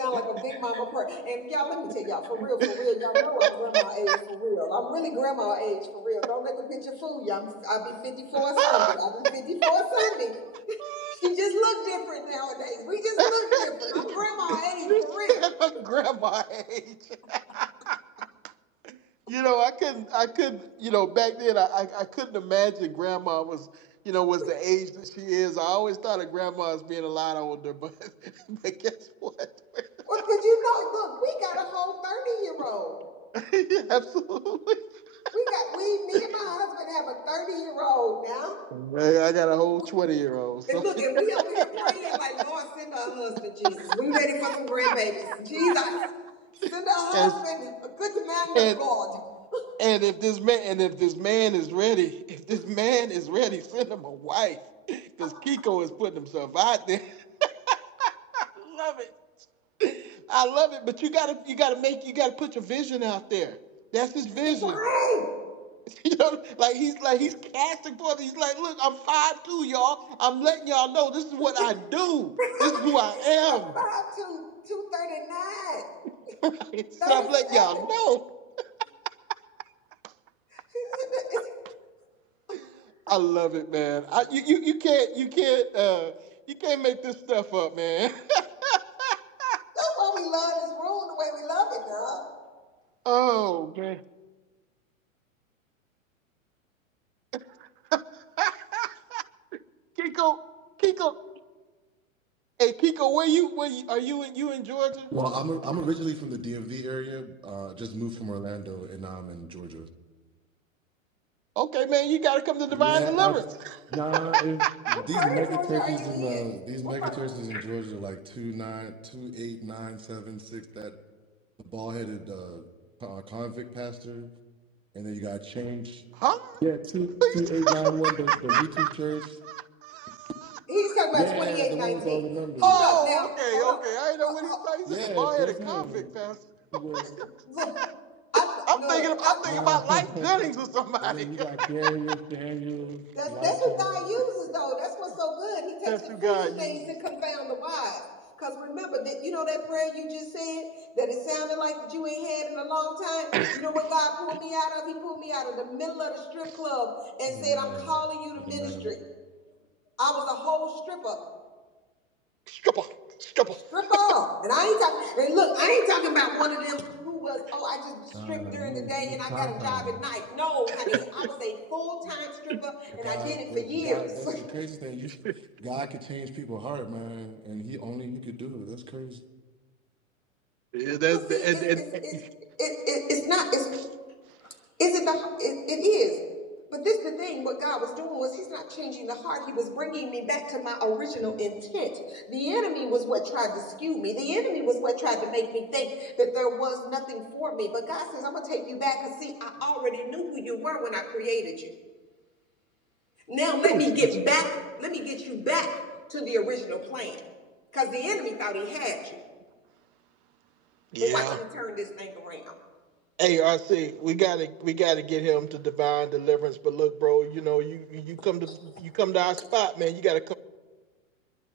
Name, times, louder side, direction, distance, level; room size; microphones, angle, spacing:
voice 1, 0.0-10.3 10.7-10.8 11.1-15.4 30.1-32.9 35.3-38.6 39.8-39.9 40.7-45.1 45.4-46.0 46.7-49.1 49.5-49.6 52.5-52.6 64.4-65.2 72.4-72.7 73.1-74.4 74.7-75.8 77.0-77.7 80.5-81.4 89.7-92.2 114.9-116.4 117.0-117.1 117.5-117.6 130.7-132.2 132.6-133.8 134.2-134.6 137.5-137.7 138.3-138.5 138.7-139.6 143.1-145.9 146.2-148.0 148.4-150.6 150.9-153.3 153.5-156.9 157.2-159.0 160.0-161.2 163.7-174.4 181.1-182.1 182.6-183.7 184.8-186.1 186.7-201.7 203.3-204.5 204.8-205.7 206.1-207.1 207.7-209.2 211.0-212.5 218.2-218.3, left 1 dB, 90° left, 3.2 m, -28 dB
voice 2, 2.4-2.8 3.1-4.2 8.6-9.0 9.2-9.3 9.6-9.7 10.0-10.1 10.8-11.2 13.1-14.1 14.5-18.3 18.8-19.0 19.3-23.7 24.1-28.9 29.2-29.5 29.7-29.9 33.3-34.8 35.3-35.4 36.1-36.3 38.7-40.8 41.1-42.2 43.1-43.2 43.6-45.0 45.2-46.1 46.6-46.8 47.1-47.3 48.5-48.8 49.8-54.6 54.9-59.1 59.8-63.6 63.9-64.8 65.9-72.4 72.6-73.7 76.4-78.2 78.6-78.7 82.5-82.7 83.1-86.1 86.5-89.6 93.1-94.0 97.9-98.0 98.4-99.2 100.0-100.4 100.8-101.1 102.6-105.1 111.6-113.4 114.1-115.3 126.2-126.6 127.2-127.7 128.0-128.9 129.5-130.5 132.6-136.4 136.7-137.3 137.6-137.9 138.7-141.9 145.9-146.8 153.3-153.7 154.3-154.4 162.5-162.9 163.2-163.6 170.7-171.3 172.5-172.6 175.2-175.3 180.7-182.3 203.6-203.8 210.9-211.4 213.2-220.3, right 14 dB, 40° right, 0.6 m, -26 dB
voice 3, 105.1-109.9 112.7-113.4 113.9-121.0 121.7-122.6 123.0-124.3 124.9-126.0 126.6-129.2 131.1-132.8 134.9-136.1 136.7-137.2 139.4-140.5 141.0-144.0 157.3-157.9 158.5-158.9 168.1-170.0 173.0-175.2 175.6-179.2, right 4 dB, 15° right, 1.1 m, -33 dB
24.0 x 11.0 x 4.0 m
figure-of-eight pair, 105°, 40 cm